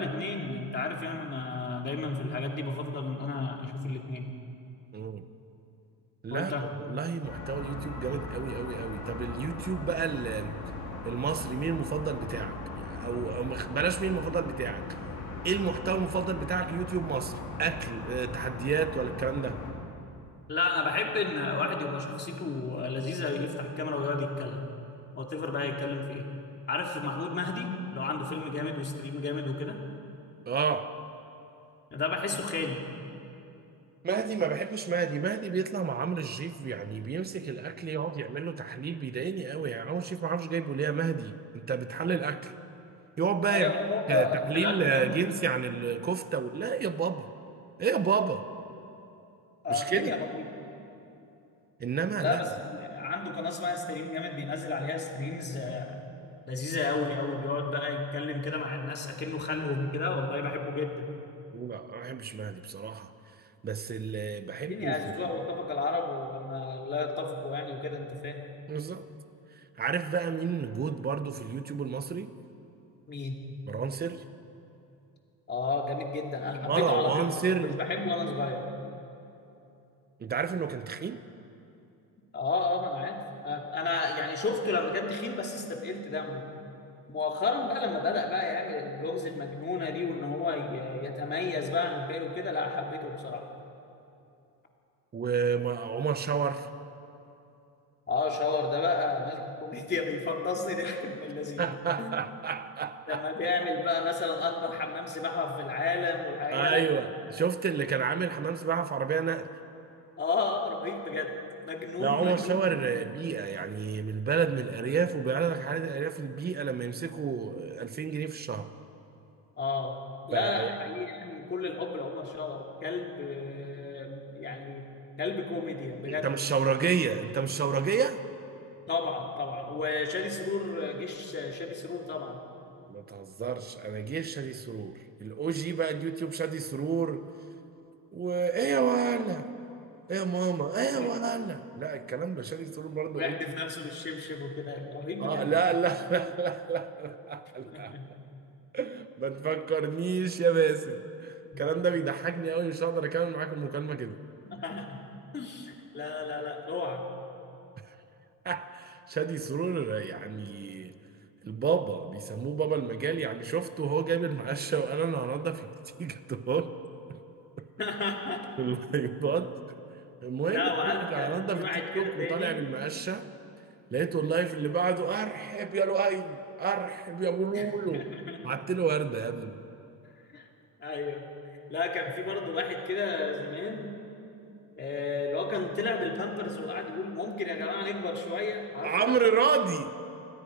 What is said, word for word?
الاثنين، انت عارف يعني انا دايما في الحاجات دي بفضل ان انا اشوف الاثنين. مم. لا وانت؟ والله محتوى اليوتيوب جامد قوي قوي قوي. طب اليوتيوب بقى ال- المصري مين المفضل بتاعك؟ او أو مخ- بلاش مين المفضل بتاعك، ايه المحتوى المفضل بتاعك يوتيوب مصر؟ اكل، آه، تحديات، ولا الكلام ده؟ لا انا بحب ان واحد يبقى شخصيته لذيذه، يفتح الكاميرا ويقعد يتكلم وات ايفر بقى، يتكلم في ايه. عارف محمود مهدي لو عنده فيلم جامد وستريم جامد وكده، اه. ده بحسه خالي. مهدي ما بحبش مهدي. مهدي بيطلع مع عمرو الشيف، يعني بيمسك الاكل يقعد يعمل له تحليل، بيضايقني قوي. يعني عمرو الشيف ما اعرفش جايبه ليه. يا مهدي انت بتحلل اكل، يقعد بقى يعمل ايوه لك هو تحليل الاكل برضه. جنسي عن الكفته و... لا يا بابا، ايه يا بابا، مش آه كده. دنيا بسيطه. انما لا لا. بس عنده قناه اسمها ستريم جامد، بينزل عليها ستريمز لذيذه قوي قوي، بيقعد بقى يتكلم كده مع الناس اكنه خلهم كده، والله بحبه جدا. لا ما بحبش مهدي بصراحه، بس اللي بحبه الدنيا في... هتزوق واتفق العرب ولما لا يتفقوا يعني وكده، انت فاهم. بالظبط. عارف بقى مين جود برضو في اليوتيوب المصري؟ مين؟ مروان سري. اه جامد جدا، انا حبيته على مروان فكره، مش سري، بحبه وانا صغير. انت عارف انه كان تخين؟ اه اه ما انا عارف، انا أنا يعني شفته لما كان تخين بس استثقلت دمه. مؤخرا بقى لما بدأ بقى يعمل الفلوجز المجنونه دي، وان هو ي- يتميز بقى عن الباقي وكده، لا حبيته بصراحه. وعمر شاور. اه شاور ده بقى ملك الكوميديا، بيفطسني ضحك من اللذين لما بيعمل بقى مثلا اكبر حمام سباحه في العالم والحاجات دي. ايوه شفت اللي كان عامل حمام سباحه في عربيه نقل. اه رهيب بجد، لا مجنون عمر شاور مجنون. بيئه، يعني من البلد، من الارياف، وبيعرض لك حالات الارياف، البيئه لما يمسكوا ألفين جنيه في الشهر. اه لا لا ف حقيقي يعني كل الحب لعمر شاور، كلب آه، يعني كلب كوميديا انت مش بجد. شورجيه، انت مش شورجيه. طبعا طبعا، وشادي سرور، جيش شادي سرور طبعا. ما تهزرش، انا جيش شادي سرور الاو جي بقى اليوتيوب، شادي سرور. وايه يا ولا، ايه يا ماما، ايه يا ولا. لا الكلام ده شادي سرور برضه ايه. ويحدف نفسه بالشبشب وكده، رهيب اه بجد. لا لا لا لا لا لا. ما تفكرنيش يا باسم، الكلام ده بيضحكني قوي، مش هقدر اكمل معاك المكالمه كده. لا لا لا اوعى. شادي سرور يعني البابا، بيسموه بابا المجال. يعني شفته وهو جايب المقشه وقال انا هنضف التيك توك واللايفات. المهم لا بيرجع وقال ينضف في التيك واحد توك كده وطالع تاني. بالمقشه، لقيته اللايف اللي بعده ارحب يا لؤي، ارحب يا ابو لولو. بعت له ورده يا ابني. ايوه لا كان في برضه واحد كده زمان، آه، اللي هو كان طلع بالبامبرز وقعد يقول ممكن يا جماعه نكبر شويه، عارفه. عمرو راضي.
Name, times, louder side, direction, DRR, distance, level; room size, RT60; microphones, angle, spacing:
voice 1, 0.0-4.3 6.3-6.7 20.5-24.7 25.1-26.3 26.7-29.8 31.9-32.9 43.5-45.2 49.6-50.4 52.2-52.5 52.7-56.0 56.5-61.1 64.7-68.4 73.1-73.5 75.5-78.6 82.3-86.5 87.1-93.5 98.1-102.1 103.1-106.9 110.2-111.3 111.7-113.0 119.6-124.9 125.2-126.3 128.9-132.4 140.9-141.1 143.2-145.5 147.6-148.1 151.5-151.7 154.4-155.0 155.3-157.1 167.8-168.4 170.4-172.7 177.5-178.6 180.3-180.5 180.8-181.2 181.7-183.9 184.8-189.2, left 3 dB, 25° left, 2 dB, 2.6 m, -32 dB
voice 2, 4.9-5.2 6.2-10.6 11.0-15.0 15.4-19.6 30.5-30.9 34.0-42.5 43.2-43.7 44.1-47.3 47.8-48.5 49.7-50.1 51.8-52.4 61.5-63.1 63.6-65.0 65.2-65.3 68.7-69.1 69.8-72.3 73.7-74.2 76.6-77.8 80.2-81.2 95.1-96.7 101.6-103.2 106.5-109.5 112.0-118.7 120.3-120.7 126.1-128.2 132.9-137.3 138.1-139.5 140.1-143.3 145.2-147.9 148.7-154.1 158.4-160.9 161.4-165.7 166.0-166.7 167.1-167.2 167.6-167.7 168.6-169.5 170.2-171.7 171.9-173.3 173.9-178.1 178.4-179.6 188.8-189.9, right 6 dB, 25° right, 11 dB, 0.9 m, -30 dB
sound 1, 7.2-19.7, left 3 dB, 90° left, 4.6 m, -38 dB
28.0 x 20.5 x 5.1 m, 2.7 s
cardioid pair, 135°, 39 cm